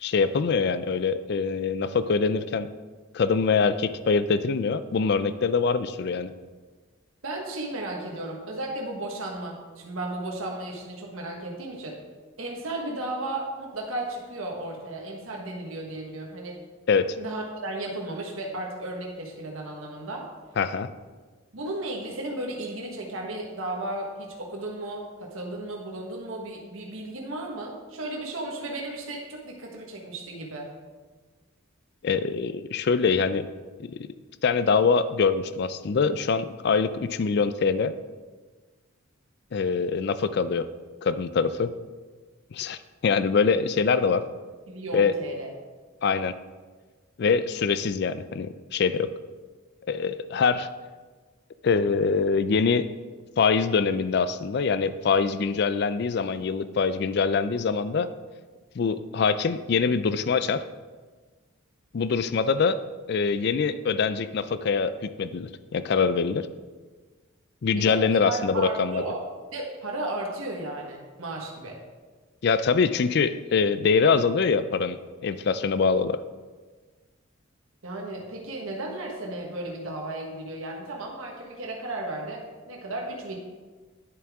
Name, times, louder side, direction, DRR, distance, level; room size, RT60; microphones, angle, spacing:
voice 1, 0.0-2.7 3.1-6.3 16.9-17.2 20.6-20.9 32.0-33.5 33.8-34.1 34.4-37.9 39.5-40.7 41.0-41.7 42.5-44.3 44.9-45.2 46.0-46.4 47.2-49.1 49.9-50.7 51.6-52.9 53.4-58.1 58.8-60.6 61.9-62.8 63.1-66.5 67.6-69.0 72.4-75.0 75.2-76.2, left 5 dB, 55° left, 13 dB, 0.4 m, -24 dB
voice 2, 7.2-12.0 12.4-16.6 17.2-20.3 21.5-30.7 44.7-45.5 67.7-69.2 69.5-71.8 77.8-83.4, right 2 dB, 90° right, 0 dB, 1.4 m, -34 dB
10.5 x 7.0 x 3.6 m, 1.4 s
head